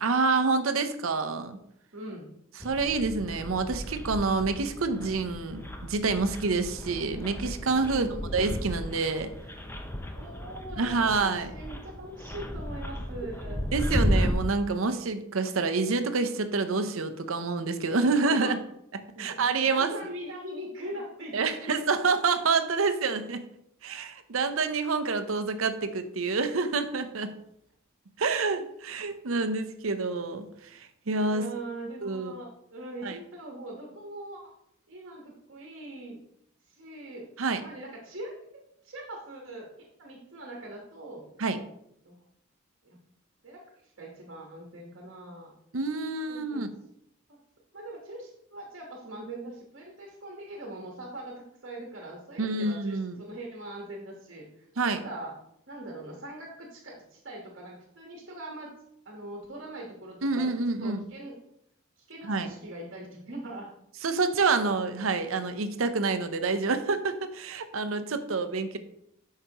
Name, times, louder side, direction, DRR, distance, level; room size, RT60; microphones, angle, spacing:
voice 1, 0.0-1.6 2.6-8.1 8.3-9.3 10.8-11.5 13.7-18.6 19.2-19.9 21.3-23.5 23.8-27.3 28.2-31.4 32.0-32.3 33.0-33.2 37.4-37.6 41.4-41.6 45.7-46.7 52.4-53.2 54.8-55.0 60.2-61.0 62.2-62.5 64.0-68.8, right 4 dB, 75° right, 9 dB, 0.7 m, -27 dB
voice 2, 1.9-2.3 7.9-8.4 10.1-13.7 18.4-18.5 19.1-19.4 19.6-21.5 31.3-34.4 34.9-36.2 36.7-37.3 37.6-38.3 38.8-39.7 40.0-41.3 42.0-42.2 42.8-43.0 43.4-45.5 46.3-46.6 47.3-47.4 47.7-54.7 55.0-55.3 55.7-58.7 59.0-60.5 60.8-61.4 62.1-63.7, right 1 dB, 55° right, -1 dB, 1.3 m, -41 dB
sound 1, 2.6-14.3, equal, 10° left, 0.6 m, -34 dB
8.2 x 5.7 x 3.0 m, 0.75 s
head